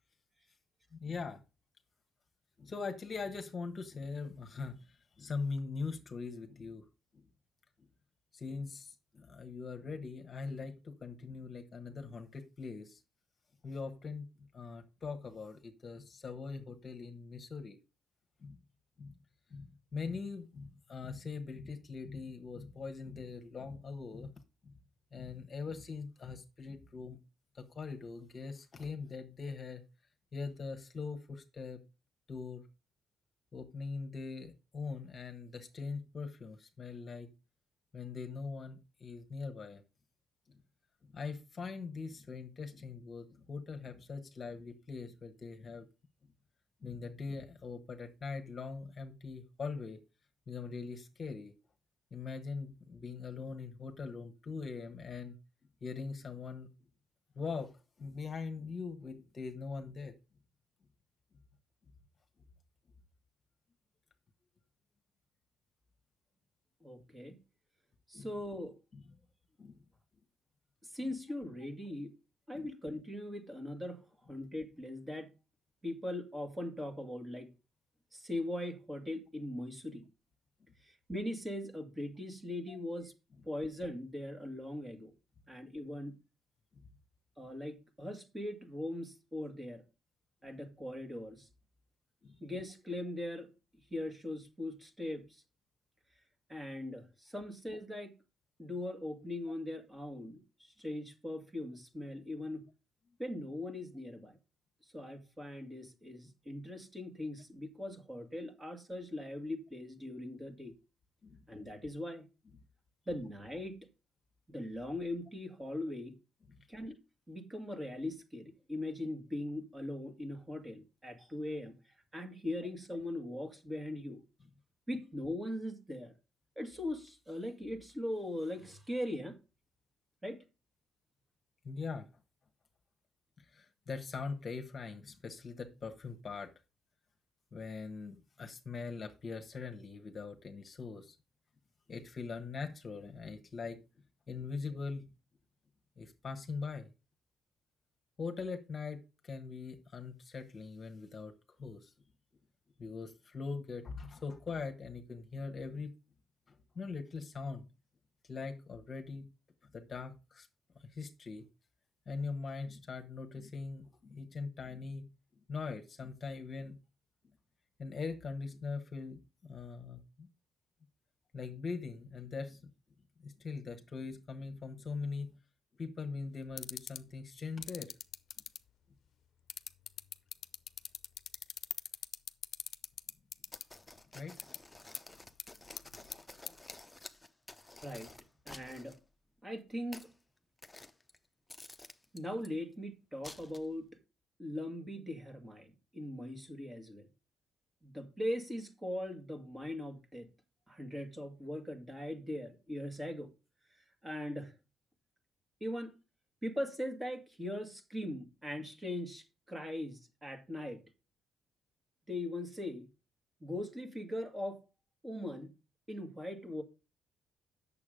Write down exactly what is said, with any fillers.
Yeah. So actually, I just want to share some new stories with you. Since uh, you are ready, I like to continue like another haunted place. We often uh, talk about it, the Savoy Hotel in Missouri. Many uh, say British lady was poisoned there long ago, and ever since her spirit roam the corridor, guests claim that they had heard the slow footstep door opening in their own and the strange perfume smell like when they no one is nearby. I find this very interesting. Both hotels have such lively place where they have during the day, oh, but at night, long empty hallway become really scary. Imagine being alone in hotel room two a m and hearing someone walk behind you with there's no one there. Okay. So, since you're ready, I will continue with another haunted place that people often talk about, like Savoy Hotel in Mysore. Many says a British lady was poisoned there a long ago, and even uh, like her spirit roams over there at the corridors. Guests claim their hear shows footsteps, and some says like door opening on their own. Strange perfume smell even when no one is nearby. So I find this is interesting things because hotel are such lively place during the day, and that is why the night, the long empty hallway can become really scary. Imagine being alone in a hotel at two a m and hearing someone walks behind you with no one is there. It's so s- uh, like it's so like scary, huh? Right? Yeah, that sound terrifying, especially that perfume part when a smell appears suddenly without any source. It feels unnatural and it's like invisible is passing by. Hotel at night can be unsettling even without ghosts because floor get so quiet and you can hear every you know little sound. It's like already the dark history and your mind start noticing each and tiny noise. Sometimes when an air conditioner feel uh, like breathing and that's still the story is coming from so many people means there must be something strange there. Right. Right. And I think now let me talk about Lambi Dehar Mine in Mysore as well. The place is called the Mine of Death. Hundreds of workers died there years ago. And even people says that hear scream and strange cries at night. They even say ghostly figure of woman in white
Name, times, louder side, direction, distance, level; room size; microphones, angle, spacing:
voice 1, 0.9-1.4 2.6-6.9 7.1-7.2 8.3-13.0 13.6-17.8 18.4-18.6 19.0-19.2 19.5-24.3 24.6-24.7 25.1-27.2 27.5-29.8 30.3-31.8 32.3-32.6 33.5-37.3 37.9-39.8 41.1-45.9 46.8-50.0 50.5-51.5 52.1-55.4 55.8-56.7 57.3-60.1 68.1-68.3 68.9-69.0 69.6-69.8 72.5-72.7 82.7-82.8 92.2-92.3 111.2-111.4 116.6-116.7 131.6-132.1 133.4-136.5 137.5-141.2 141.9-143.8 144.3-145.1 146.0-146.9 148.2-151.3 151.6-151.9 152.8-155.9 156.5-157.7 158.3-159.3 159.6-160.5 160.8-161.4 162.1-165.1 165.5-166.8 167.8-170.3 171.3-172.6 173.2-175.3 175.8-177.9 184.1-184.3, left 4 dB, 40° left, 1.3 m, -42 dB
voice 2, 66.8-67.4 68.1-68.8 70.8-72.1 72.5-74.0 74.3-75.3 75.8-77.5 78.1-80.1 80.8-83.1 83.4-85.1 85.5-86.2 87.4-89.8 90.4-91.5 92.4-93.5 93.9-95.4 96.5-98.1 98.6-102.7 103.2-104.4 104.9-110.7 111.5-112.3 113.1-113.8 114.5-116.2 116.7-117.0 117.3-121.7 122.1-124.2 124.9-126.2 126.6-129.4 130.2-130.4 187.8-188.2 188.5-189.0 189.4-190.1 192.1-193.9 194.4-197.1 197.8-200.3 200.7-203.3 203.8-204.6 205.6-206.0 206.4-210.8 212.1-212.9 213.4-214.6 215.0-215.5 215.9-216.6, left 1 dB, 15° right, 2.0 m, -40 dB
sound 1, 176.5-177.0 177.6-178.6 179.5-183.6 184.4-184.6 184.9-185.0 185.4-185.5 185.8-186.1 186.5-186.6, left 9 dB, 65° left, 0.6 m, -39 dB
sound 2, 183.5-189.0 189.7-190.1 190.6-191.2 191.5-192.5 193.2-193.8, left 2 dB, 10° left, 0.8 m, -52 dB
8.4 x 7.0 x 5.1 m
cardioid pair, 90°, 0 cm